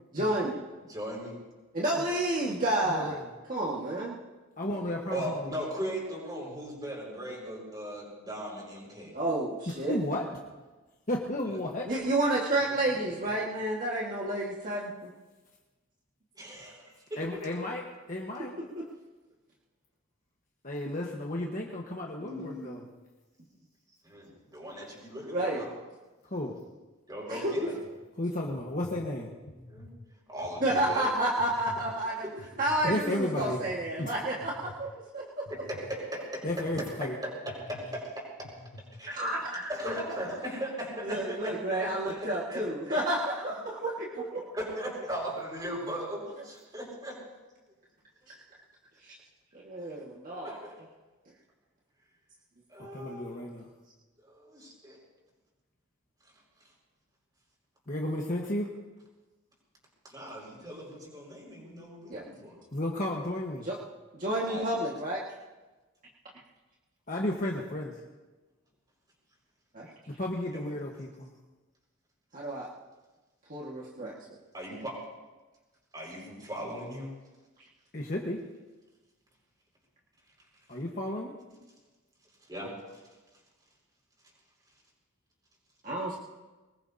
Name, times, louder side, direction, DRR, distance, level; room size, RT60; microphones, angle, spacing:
voice 1, 0.1-0.7 1.7-3.1 3.5-4.2 9.1-10.0 11.9-15.1 18.8-18.9 22.2-22.8 25.3-25.6 27.3-27.5 30.6-32.3 32.6-35.4 39.0-39.7 41.0-44.6 48.3-48.4 49.0-49.1 49.5-50.7 62.1-62.2 63.6-63.8 64.1-65.2 69.7-69.9 72.3-72.7 73.5-74.2 85.8-86.2, right 1 dB, 40° right, -4 dB, 1.8 m, -30 dB
voice 2, 0.9-1.4 5.1-9.1 11.5-11.6 12.9-13.3 16.4-17.2 24.0-25.7 27.1-27.7 29.7-29.9 30.3-31.1 35.7-36.4 37.0-38.0 39.0-39.2 39.7-43.0 44.5-47.2 49.8-50.7 52.7-53.5 54.2-55.0 60.1-62.6 64.4-64.7 70.5-70.6 74.5-75.0 75.9-77.1 82.5-82.7, equal, 20° right, -2 dB, 5.3 m, -38 dB
voice 3, 2.8-3.3 4.6-5.6 9.9-10.2 11.1-11.9 17.2-18.5 20.6-22.9 26.3-26.5 28.2-29.3 32.8-33.6 34.0-34.1 36.4-37.2 52.9-53.7 57.9-58.7 62.7-63.7 67.1-68.0 70.2-71.3 77.9-78.4 80.7-81.3, left 1 dB, 40° left, -1 dB, 1.3 m, -33 dB
sound 1, 27.5-27.9 28.5-28.9 29.4-29.9 30.4-30.8 31.4-31.8 32.4-32.8 33.4-33.7 34.4-34.8 35.5-35.8 36.5-36.8 37.4-37.8 38.4-38.8, left 1 dB, 80° left, 2.0 m, -48 dB
23.5 x 20.0 x 2.8 m, 1.2 s
head